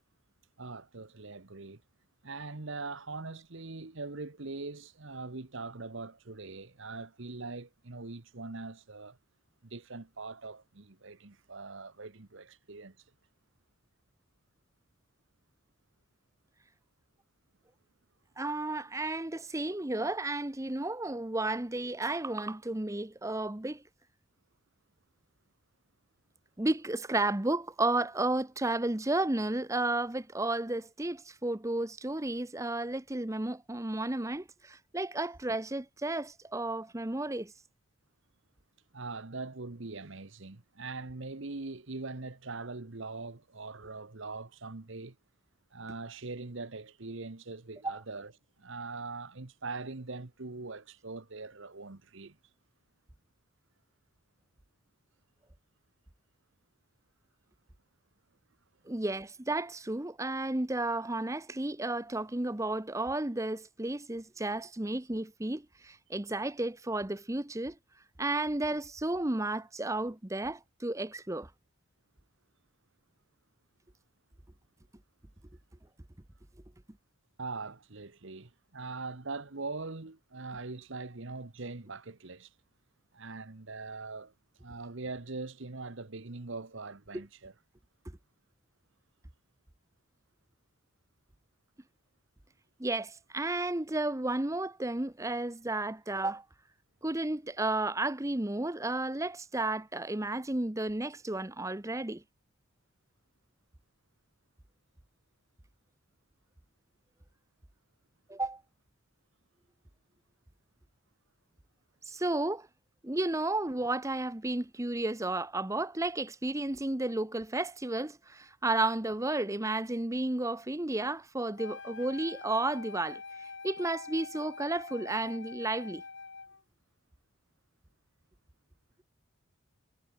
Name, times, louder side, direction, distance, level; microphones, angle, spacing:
voice 1, 0.6-1.8 2.2-9.2 9.6-13.0 38.9-45.2 45.7-48.3 48.6-52.4 77.4-82.5 83.1-84.3 84.6-87.5, right 3 dB, 60° right, 1.1 m, -42 dB
voice 2, 18.4-23.8 26.6-37.5 47.8-48.0 58.9-67.8 68.2-71.5 87.1-87.2 92.8-96.4 97.0-102.2 108.3-108.6 112.0-112.7 113.0-126.0, right 2 dB, 15° right, 0.7 m, -32 dB
Wind instrument woodwind instrument, 121.6-126.6, left 4 dB, 55° left, 2.1 m, -45 dB
head